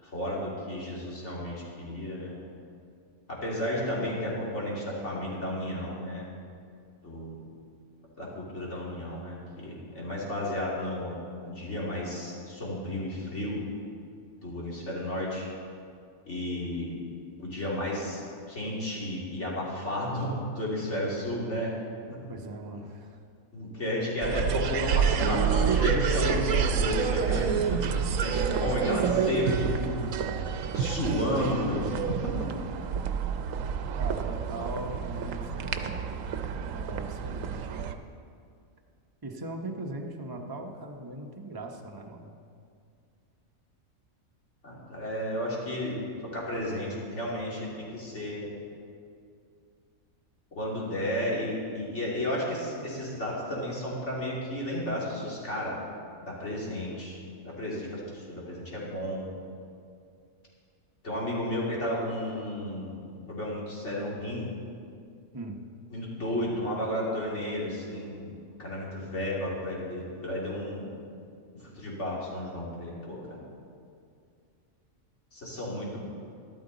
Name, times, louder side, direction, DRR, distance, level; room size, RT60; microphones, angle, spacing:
voice 1, 0.0-2.4 3.3-6.3 7.0-7.4 8.2-13.6 14.4-15.5 16.2-16.9 17.4-21.8 22.1-22.2 23.5-30.0 30.7-31.8 32.2-32.3 44.6-48.5 50.5-55.8 56.3-59.3 61.0-63.0 63.3-64.5 65.9-68.3 68.6-70.9 71.5-73.4 75.3-76.1, left 1 dB, 55° left, -5 dB, 3.1 m, -33 dB
voice 2, 22.3-23.2 34.0-36.3 36.6-38.0 39.2-42.4 65.3-65.6, right 2 dB, 20° right, 1 dB, 0.8 m, -40 dB
sound 1, 24.2-37.9, right 7 dB, 75° right, 1.0 m, -28 dB
13.0 x 12.5 x 4.0 m, 2.3 s
omnidirectional pair, 1.4 m